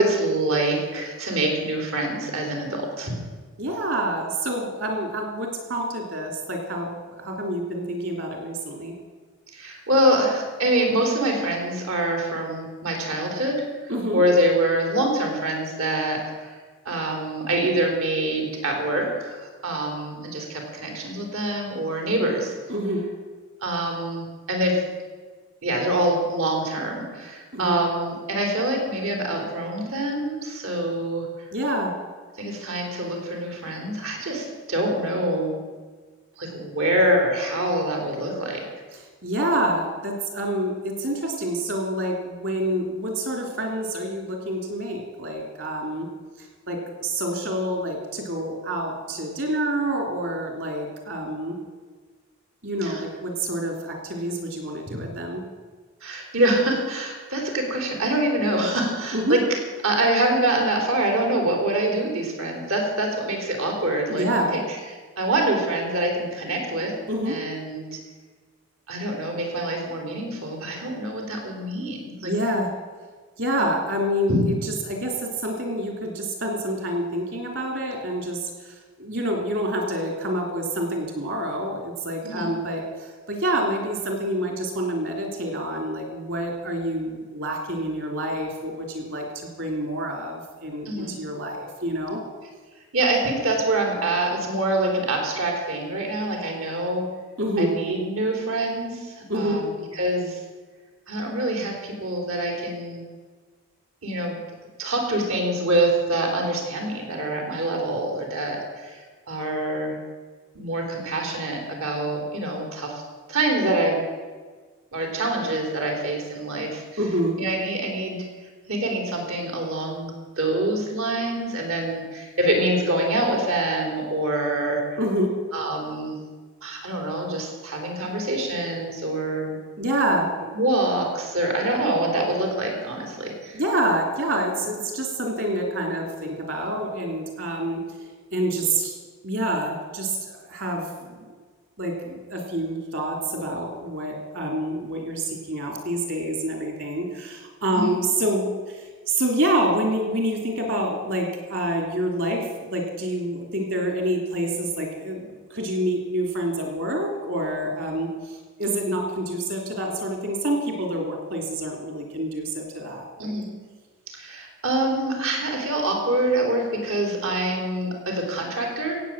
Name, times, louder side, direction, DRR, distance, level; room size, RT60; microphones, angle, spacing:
voice 1, 0.0-3.2 9.5-13.6 14.1-16.5 16.9-22.5 23.6-24.8 25.6-31.3 32.4-35.6 36.4-38.6 52.8-53.0 54.9-55.0 56.0-59.4 59.8-64.3 64.5-64.6 65.2-66.9 67.3-68.0 68.9-72.3 74.3-74.6 82.2-82.5 90.9-91.2 92.9-97.1 97.6-99.7 100.0-100.4 101.1-103.0 104.0-104.4 104.8-109.0 109.3-109.9 110.6-112.9 113.3-114.0 114.9-116.8 117.4-118.2 118.7-124.8 125.5-126.2 126.6-129.6 130.5-133.6 147.7-148.0 163.2-163.5 164.1-169.0, right 1 dB, 75° right, 2 dB, 3.6 m, -25 dB
voice 2, 3.6-8.9 13.9-14.2 22.7-23.1 27.5-27.8 31.5-31.9 38.9-46.1 46.7-51.5 52.6-55.4 59.1-59.4 64.1-64.6 67.1-67.4 72.2-72.7 73.4-82.8 83.3-89.3 89.6-92.2 97.4-97.7 99.3-99.6 117.0-117.3 125.0-125.3 129.8-130.3 133.5-137.8 138.3-138.9 139.2-141.2 141.8-148.8 149.1-163.3, right 1 dB, 55° right, 2 dB, 3.4 m, -27 dB
16.5 x 8.3 x 7.5 m, 1.4 s
head